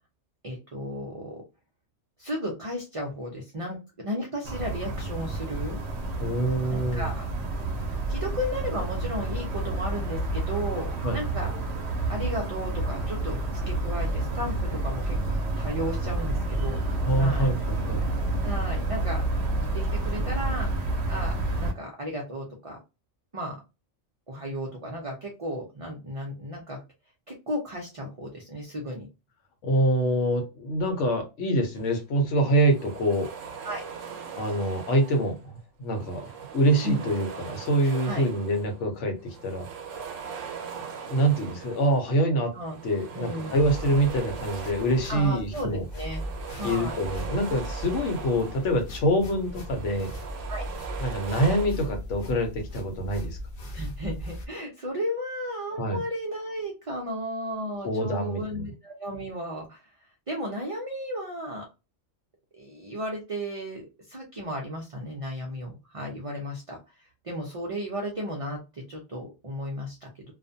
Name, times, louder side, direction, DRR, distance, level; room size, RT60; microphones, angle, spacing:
voice 1, 0.4-1.4 2.2-5.8 6.7-7.3 8.1-11.5 12.1-16.8 17.2-17.5 18.4-19.2 19.6-20.7 21.1-22.8 23.3-23.6 24.3-26.8 27.3-29.1 33.6-33.8 36.8-37.0 38.0-38.2 42.5-42.8 43.1-43.7 45.1-46.2 46.5-47.0 50.5-50.7 53.7-61.6 62.5-70.3, equal, 45° right, 0 dB, 0.5 m, -34 dB
Brussels Street Ambience, 4.4-21.7, right 2 dB, 65° right, 0.8 m, -29 dB
voice 2, 6.2-7.1 11.0-11.2 17.0-18.2 29.6-33.3 34.4-36.2 36.5-39.7 41.1-42.5 42.8-45.8 46.6-50.1 51.0-53.4 55.8-56.0 57.8-58.7, right 1 dB, 70° left, 5 dB, 1.0 m, -25 dB
sound 1, 31.8-32.0 32.4-35.5 35.8-38.9 39.2-42.1 42.5-48.9 49.3-51.7, right 6 dB, 90° right, 1.0 m, -40 dB
sound 2, 43.5-54.5, equal, 50° left, 0.7 m, -38 dB
2.4 x 2.2 x 2.6 m, 0.28 s
omnidirectional pair, 1.3 m